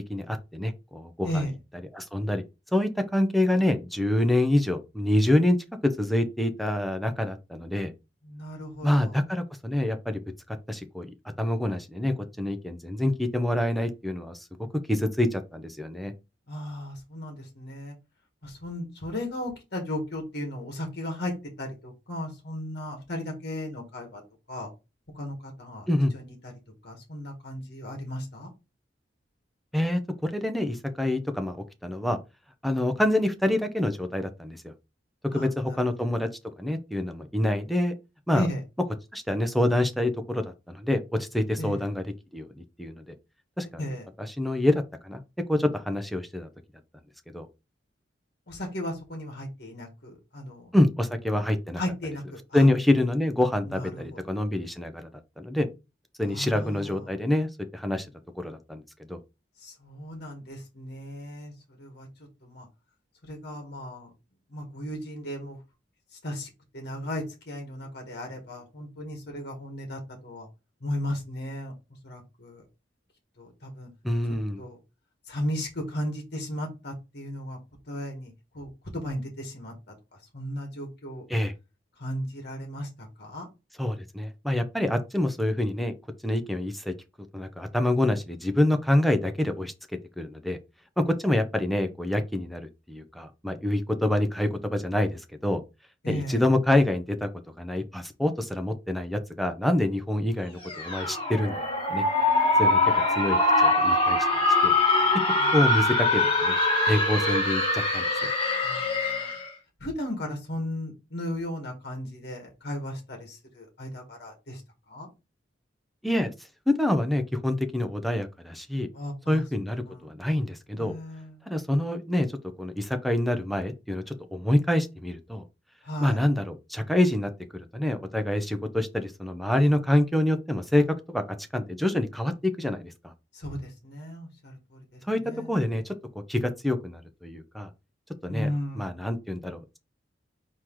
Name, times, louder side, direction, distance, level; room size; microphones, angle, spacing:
voice 1, 0.1-1.4 1.9-2.4 2.7-5.6 5.8-7.9 8.8-10.2 10.5-11.1 11.4-14.5 14.9-16.1 25.9-26.1 29.7-32.2 32.6-34.7 35.3-36.3 36.6-38.0 38.3-38.5 39.1-42.0 42.3-43.1 43.6-43.8 44.2-45.2 45.5-46.5 47.3-47.5 50.7-51.8 52.5-55.1 55.4-55.7 56.2-58.1 58.4-58.8 59.1-59.2 74.0-74.6 81.3-81.5 83.8-85.9 86.2-86.9 87.3-89.7 90.2-90.6 91.0-95.6 96.1-97.3 97.6-102.0 102.6-102.8 103.2-104.3 104.6-104.7 105.5-106.6 106.9-108.3 116.0-116.3 116.7-118.9 119.3-121.0 121.5-122.3 122.6-125.4 126.0-131.2 131.5-133.1 135.1-135.2 135.5-135.9 136.3-137.7 138.2-138.5 138.8-139.8, left 1 dB, ahead, 0.6 m, -26 dB
voice 2, 8.2-9.2 16.5-17.9 18.4-24.2 24.5-24.7 25.1-26.5 26.8-28.5 35.3-35.8 38.3-38.6 41.6-41.8 43.8-44.0 48.5-50.7 51.8-52.6 53.6-54.2 56.2-57.0 59.6-62.1 62.4-62.7 63.2-64.1 64.5-65.6 66.1-70.5 70.8-71.7 72.0-72.6 73.4-73.9 74.6-74.8 75.3-77.6 77.9-79.7 80.3-81.2 82.0-83.5 96.0-96.4 102.5-102.6 105.4-105.6 108.6-109.3 109.8-114.6 114.9-115.1 118.9-119.4 119.9-120.1 120.8-121.4 125.8-126.2 133.3-135.5 138.2-139.0, left 1 dB, 60° left, 1.4 m, -36 dB
sound 1, 100.6-109.5, left 2 dB, 30° left, 1.7 m, -23 dB
4.5 x 3.1 x 3.7 m
head